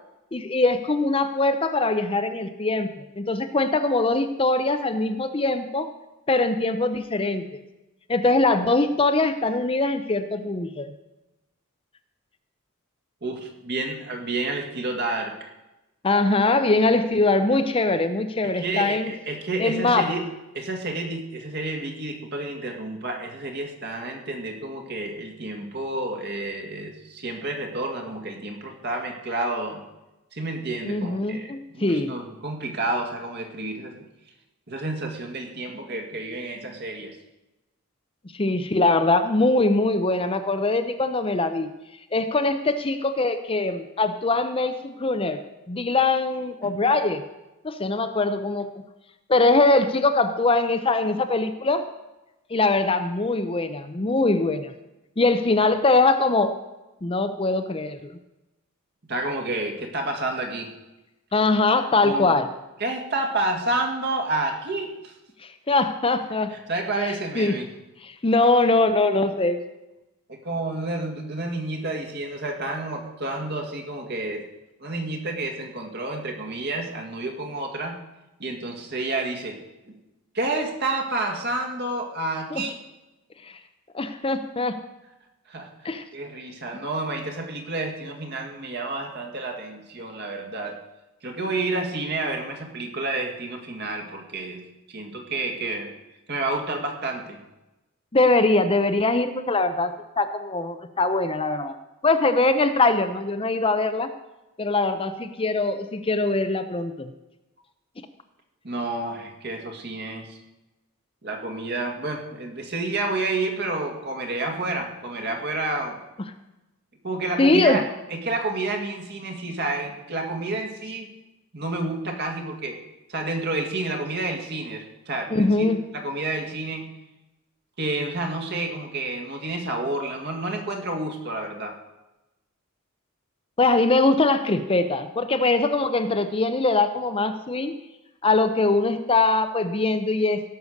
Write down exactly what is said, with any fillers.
y, y es como una puerta para viajar en el tiempo. Entonces cuenta como dos historias al mismo tiempo, pero en tiempos diferentes. Entonces las dos historias están unidas en cierto punto. Uf, bien, bien al estilo Dark. Ajá, bien al estilo Dark, muy chévere, muy chévere. Es que, está en, es que en esa, serie, esa, serie, esa serie, Vicky, disculpa que te interrumpa, esa serie está a entender como que el tiempo eh, siempre retorna, como que el tiempo está mezclado, ¿sí me entiendes? Como uh-huh. que sí. No, es complicado, o sea, como describir esa, esa sensación del tiempo que, que viven en esas series. Sí, sí, la verdad, muy, muy buena, me acordé de ti cuando me la vi. Es con este chico que, que actúa en Maze Runner, Dylan O'Brien, no sé, no me acuerdo cómo, pero es el chico que actúa en esa, en esa película, y la verdad, muy buena, muy buena. Y el final te deja como, no puedo creerlo. Está como que, ¿qué está pasando aquí? Ajá, tal cual. ¿Qué está pasando aquí? ¿Sabes cuál es ese meme? No, no, no, no sé. Es como una, una niñita diciendo, o sea, estaban actuando así como que una niñita que se encontró, entre comillas, al novio con otra, y entonces ella dice, ¿qué está pasando aquí? Qué risa. No, imagínate, esa película de Destino Final me llama bastante la atención, la verdad. Creo que voy a ir al cine a verme esa película de Destino Final porque siento que, que, que me va a gustar bastante. Deberías, deberías ir porque la verdad está como, está buena, la verdad. Pues se ve en el tráiler, ¿no? Yo no he ido a verla, pero la verdad sí quiero, sí quiero verla pronto. No, es que eso sí es la comida. Bueno, ese día voy a ir, pero comeré afuera, comeré afuera. Como que la sí. comida, es que la comida a mí en cine sí, ¿sabes? La comida en sí no me gusta casi porque, o sea, dentro del cine, la comida del cine, o sea, uh-huh. cine, la comida del cine... que, o sea, no sé, como que no tiene sabor, no, no le encuentro gusto, la verdad. Pues a mí me gustan las crispetas, porque pues eso como que entretiene y le da como más swing a lo que uno está pues viendo y es,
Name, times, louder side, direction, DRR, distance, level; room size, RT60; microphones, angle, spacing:
voice 1, 0.3-2.9 3.2-5.9 6.3-7.6 8.1-10.9 16.0-19.1 19.6-20.1 30.9-32.1 38.3-41.7 42.1-45.4 45.7-47.2 47.6-48.7 49.3-51.9 52.5-54.7 55.2-56.6 57.0-58.2 61.3-62.5 65.4-66.5 67.0-67.6 68.0-69.6 82.5-82.6 83.4-83.5 83.9-84.8 85.8-86.0 98.1-101.8 102.0-104.1 104.6-107.1 117.4-117.8 125.3-125.8 133.6-137.8 138.2-140.4, left 2 dB, 25° left, 9 dB, 0.6 m, -22 dB
voice 2, 13.2-15.5 18.4-20.2 20.5-29.8 30.3-34.1 34.7-37.2 46.6-46.7 59.1-60.7 62.0-62.4 62.8-65.1 66.7-67.7 70.3-74.4 74.8-78.0 78.4-79.6 80.3-82.8 85.5-90.8 91.2-94.6 94.9-95.9 96.3-97.4 108.6-110.4 111.2-116.0 117.0-117.8 118.1-121.1 121.5-122.8 123.1-125.7 125.9-126.9 127.8-131.7, right 2 dB, 50° right, 3 dB, 2.0 m, -30 dB
17.0 x 6.8 x 6.5 m, 0.98 s
head